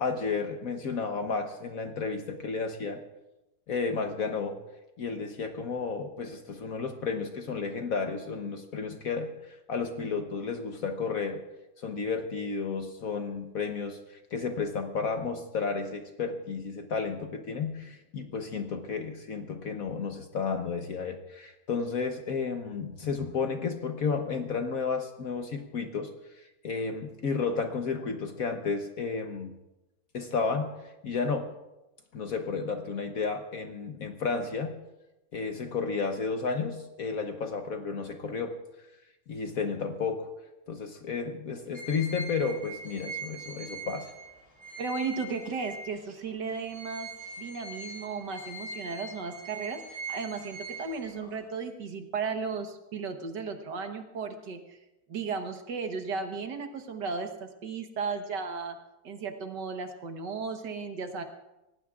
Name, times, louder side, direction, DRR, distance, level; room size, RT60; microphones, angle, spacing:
voice 1, 0.0-3.0 3.7-4.6 5.0-9.3 9.7-11.4 11.8-14.0 14.3-26.1 26.6-29.6 30.1-31.5 32.1-34.8 35.3-38.5 39.3-40.3 40.7-44.1, left 5 dB, 55° left, 6 dB, 1.2 m, -32 dB
sound 1, 41.7-46.1 46.5-51.4, right 2 dB, 5° right, 7.3 m, -42 dB
voice 2, 44.8-47.1 47.4-54.8 55.1-58.8 59.0-61.2, right 5 dB, 65° right, 6 dB, 1.7 m, -35 dB
24.5 x 18.0 x 2.4 m, 0.96 s
omnidirectional pair, 2.1 m